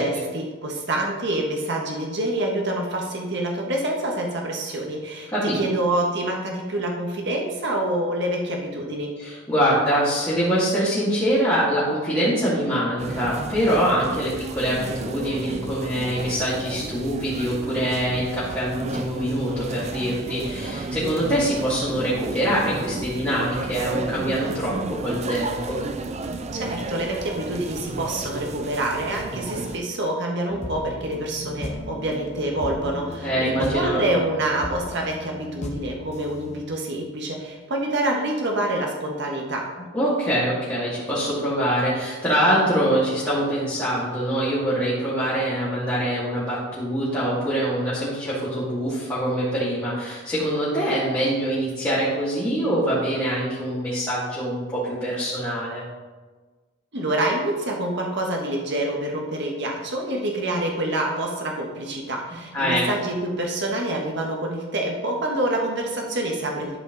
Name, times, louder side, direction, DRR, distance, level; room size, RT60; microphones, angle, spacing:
voice 1, 0.0-9.1 26.5-39.7 56.9-66.8, right 1 dB, 55° right, 0 dB, 1.3 m, -26 dB
voice 2, 9.2-25.8 33.2-34.2 39.9-55.9 62.5-62.8, equal, 15° left, -11 dB, 2.3 m, -24 dB
sound 1, 13.0-29.8, right 2 dB, 35° right, 0.5 m, -33 dB
Fuzzy Lofi Synth Song, 30.5-36.6, left 1 dB, 35° left, 1.0 m, -36 dB
11.5 x 5.1 x 3.9 m, 1.3 s
head